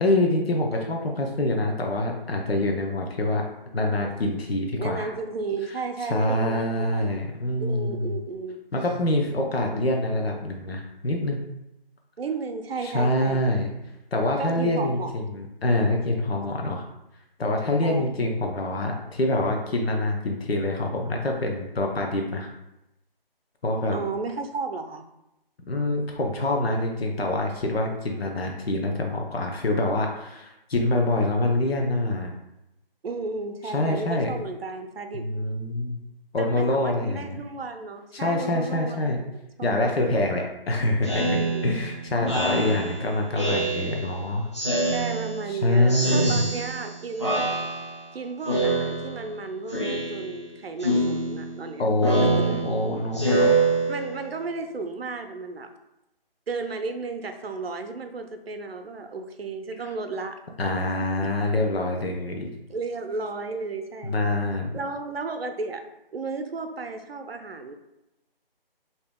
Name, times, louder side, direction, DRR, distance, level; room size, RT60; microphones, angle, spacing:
voice 1, 0.0-3.5 3.7-5.1 6.0-8.2 8.7-11.4 12.8-13.7 14.1-16.9 17.4-22.5 23.6-24.0 25.6-32.3 33.7-34.3 35.1-36.0 36.3-37.4 38.1-39.2 39.6-44.5 45.5-46.4 51.8-53.5 59.8-59.9 60.6-62.5 64.0-64.7, left 1 dB, 90° left, 1 dB, 0.7 m, -25 dB
voice 2, 4.8-7.3 7.6-8.6 12.2-13.4 14.4-15.1 16.4-16.5 17.8-18.1 23.9-25.0 33.0-35.3 36.4-40.1 41.4-41.7 44.9-47.6 48.1-52.6 53.9-55.7 56.5-60.4 62.7-64.3 64.7-67.7, right 4 dB, 80° right, 7 dB, 0.6 m, -33 dB
Speech synthesizer, 41.0-44.2 44.5-45.6 45.9-46.9 47.2-48.1 48.5-49.4 49.7-50.5 50.8-54.3, right 2 dB, 30° left, 0.4 m, -26 dB
2.9 x 2.8 x 3.5 m, 0.90 s
figure-of-eight pair, 170°, 30 cm